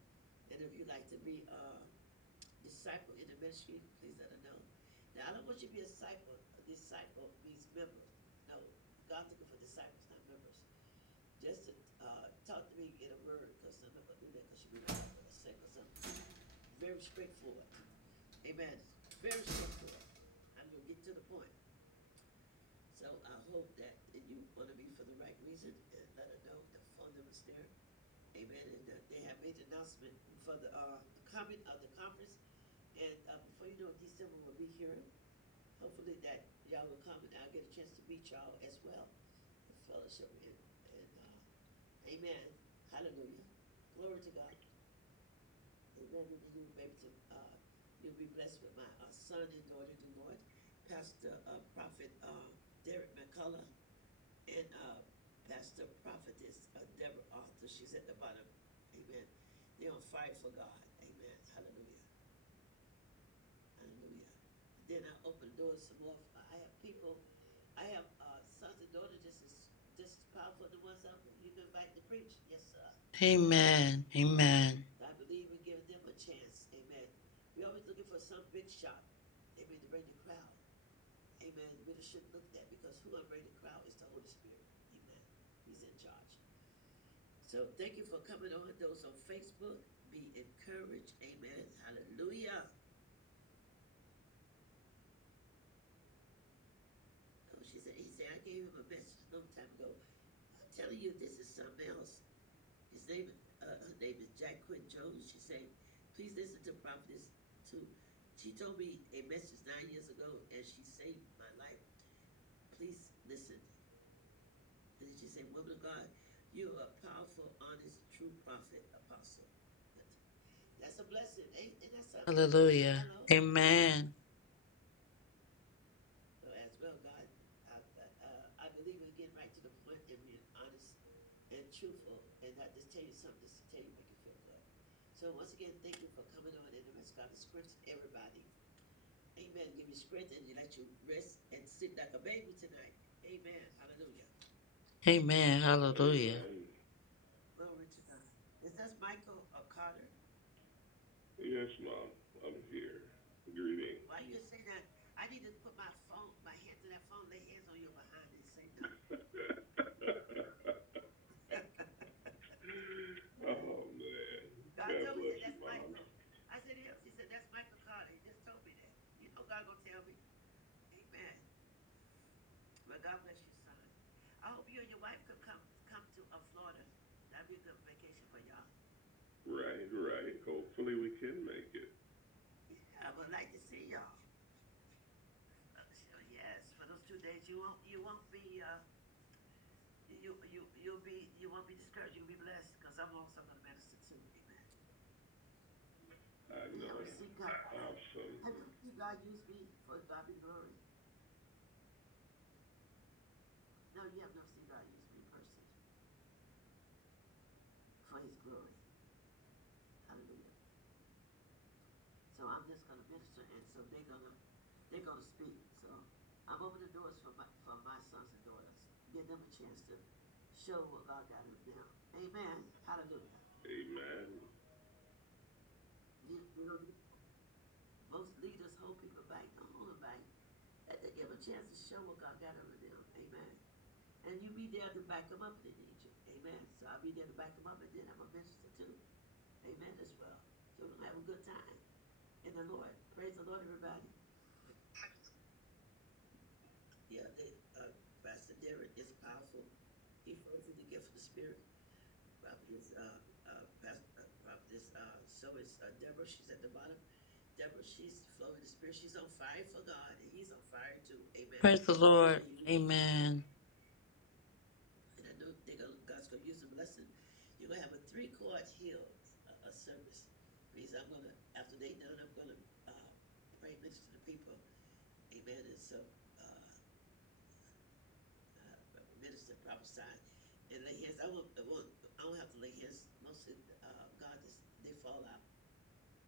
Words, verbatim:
And if you'd like to be uh, disciple in the ministry, please let her know. Now, I don't want you to be a disciple. A disciple means member. No, God's looking for disciples, not members. Just to uh, talk to me, get a word, because I'm not going to do that because you'll be like a second or something. Very straightforward. Amen. Very straightforward. I'm going to get to the point. So I hope that you want to be for the right reason, and let her know the phone number's there. Amen. And uh, they have made an announcement for the, uh, the coming of the conference. And uh, before you know it, December will be here. Hopefully that y'all will come and I'll get a chance to meet y'all as well. The fellowship and, and uh, amen. Hallelujah. Glory to God. Amen. You'll be able to, uh, you'll be blessed with my uh, son and daughter in the Lord, Pastor uh, Prophet uh, Derek McCullough, and uh, Pastor Prophetess uh, Deborah Arthur. She's at the bottom. Amen. They're on fire for God. Amen. Hallelujah. Hallelujah. Then I open the doors some more. I have people, I have uh, sons and daughters just as, just as powerful as the ones up. You can invite to preach. Yes, sir. Amen. Amen. I believe in giving them a chance. Amen. We're always looking for some big shot. Amen. To bring the crowd. Amen. We shouldn't look at that because who will bring the crowd is the Holy Spirit. Amen. He's in charge. So thank you for coming on. Those on Facebook, be encouraged. Amen. Hallelujah. Oh, she said, he said, I gave him a message a long time ago. I'm telling you, this is something else. His name, uh, her name is Jack Quinn Jones. She said, please listen to Prophetess too. She told me a message nine years ago, and she saved my life. Please listen. And then she said, woman of God, you're a powerful, honest, true prophet, apostle. That's a blessing. Ain't, ain't that something? Hallelujah. Amen. So as well, God, I, uh, I believe in getting right to the point and being honest and truthful and not just tell you something just to tell you, make you feel good. So once again, thank you for coming on, and the rest God is strength everybody. Amen. Give you strength and you let you rest and sit like a baby tonight. Amen. Hallelujah. Amen. Hallelujah. Glory to God. Is that Michael or Carter? Yes, Mom. I'm here. Greetings. Why you say that? I need to put my phone, my hands on that phone, lay hands on your behind and say nothing. Oh, man. God, God told me that's Mom. Michael. I said, yes. He said, that's Michael Carter. He just told me that. You know God going to tell me. Amen. But God bless you, son. I hope you and your wife could come come to uh, Florida. That'd be a good vacation for y'all. Right, right. Hopefully we can make it. Yeah, I would like to see y'all. Uh, so yes, for those two days, you won't you won't be uh, you you you'll be you won't be discouraged. You'll be blessed because I'm also going to minister too. Amen. I know. You know see God, awesome. I just see God use me for God be glory. No, you have never seen God use me in person for His glory. Hallelujah. So I'm just going to minister, and so they're going to they're going to speak. So I'm opening the doors for my for my sons and daughters. Give them a chance to show what God got in them. Amen. Hallelujah. Amen. You, you know, most leaders hold people back, don't hold them back. And they give a chance to show what God got over them. Amen. And you be there to back them up if they need you. Amen. So I'll be there to back them up, and then I'm a minister too. Amen as well. So we're going to have a good time in the Lord. Praise the Lord, everybody. Yeah, they, uh, Pastor Derek is powerful. He flows in the gift of the Spirit. Prophetess, uh, uh, Pastor, uh, Prophetess, uh, so is uh, Deborah. She's at the bottom. Deborah, she's flowing in the Spirit. She's on fire for God, and he's on fire too. Amen. Praise the Lord. Amen. And I know gonna, God's going to use them. Listen, you're going to have a three-chord hill uh, a service. Because I'm going to, after they done, I'm going to uh, pray, minister to the people. Amen. And so, uh, uh, minister, prophesy, and lay hands. I won't, I won't, I don't have to lay hands. Mostly, uh, God, just, they fall out.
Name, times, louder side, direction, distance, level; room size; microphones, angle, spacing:
voice 1, 0.5-2.1 2.6-8.1 8.5-8.7 9.1-15.9 16.7-17.6 18.1-21.5 21.8-22.2 22.9-27.7 28.2-32.4 32.6-35.1 35.8-39.4 39.7-41.4 42.0-42.5 42.9-43.5 43.9-44.5 45.9-47.6 48.0-52.6 52.8-53.7 54.5-55.0 55.4-58.5 58.9-62.1 63.8-64.4 64.8-73.6 75.0-77.1 77.6-79.0 79.5-80.6 81.4-85.2 85.7-86.4 87.0-87.1 87.4-92.7 96.0-96.2 97.5-100.2 100.5-102.2 102.9-103.3 103.6-107.3 107.6-112.2 112.7-113.6 113.9-114.6 115.0-118.8 119.1-119.5 119.9-120.0 120.4-122.3 122.9-123.3 126.4-127.3 127.6-134.6 135.1-138.4 139.4-142.9 143.2-144.5 147.6-148.2 148.5-150.1 150.6-150.8 154.1-158.9 161.5-161.6 162.0-162.1 164.8-166.1 166.5-170.2 170.9-171.4 172.2-172.3 172.9-173.9 174.2-176.9 177.3-178.7 182.7-184.3 184.5-184.6 184.9-185.0 185.5-188.8 189.5-189.6 190.1-194.7 196.1-197.9 198.4-200.8 203.9-205.7 207.5-208.8 209.4-210.5 212.3-216.0 216.5-220.0 220.5-223.4 224.1-224.2 226.2-226.8 228.0-230.5 230.9-233.6 234.2-239.0 239.6-240.4 240.8-241.8 242.4-244.1 244.4-245.3 247.1-247.9 248.2-249.7 250.2-251.6 251.9-252.1 252.4-261.7 262.3-262.8 265.2-270.3 270.7-273.2 273.5-275.0 275.3-276.1 276.4-276.8 277.6-277.7 278.6-281.9 282.2-285.4, right 3 dB, 70° right, 3.8 m, -51 dB
sound 1, 14.6-20.3, right 3 dB, 50° right, 2.3 m, -50 dB
voice 2, 73.1-74.8 122.3-123.0 123.3-124.1 145.0-146.4 261.6-262.4 262.7-263.4, left 5 dB, 85° left, 0.5 m, -28 dB
voice 3, 145.9-146.7 147.2-147.4 151.4-154.1 158.8-161.1 161.5-161.6 162.6-166.0 179.4-181.9 196.0-196.1 196.4-197.2 197.7-198.4 223.6-224.5, right 1 dB, 85° right, 2.6 m, -45 dB
15.0 x 5.6 x 3.3 m
head